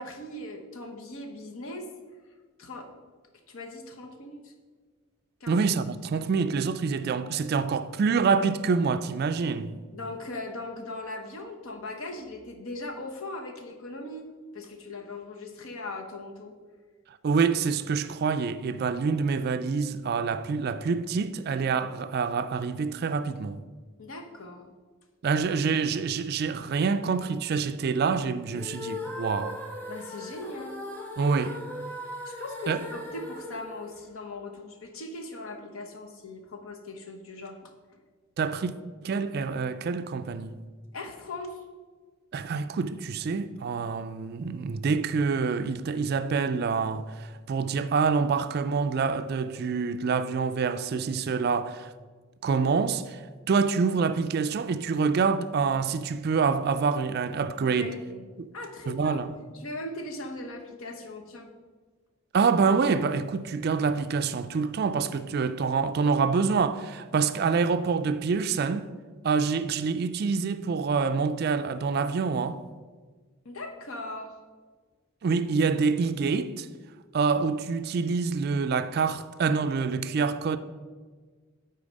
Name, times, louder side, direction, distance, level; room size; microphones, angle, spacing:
voice 1, 0.0-1.9 2.6-2.9 3.5-4.5 5.4-5.6 9.9-16.5 24.0-24.7 29.9-30.8 32.2-37.7 40.9-41.6 57.6-58.2 58.5-59.2 59.5-61.5 73.4-74.4, left 2 dB, 75° left, 1.0 m, -39 dB
voice 2, 5.5-9.8 17.2-23.6 25.2-29.6 31.2-31.7 32.7-32.8 38.4-38.7 39.0-40.6 42.3-51.9 52.4-57.9 58.4-58.5 58.9-59.3 62.3-68.9 69.2-72.6 75.2-76.7 77.1-80.6, right 5 dB, 45° right, 0.3 m, -26 dB
sound 1, 28.5-34.6, left 1 dB, 10° left, 1.0 m, -39 dB
8.7 x 4.2 x 5.2 m
head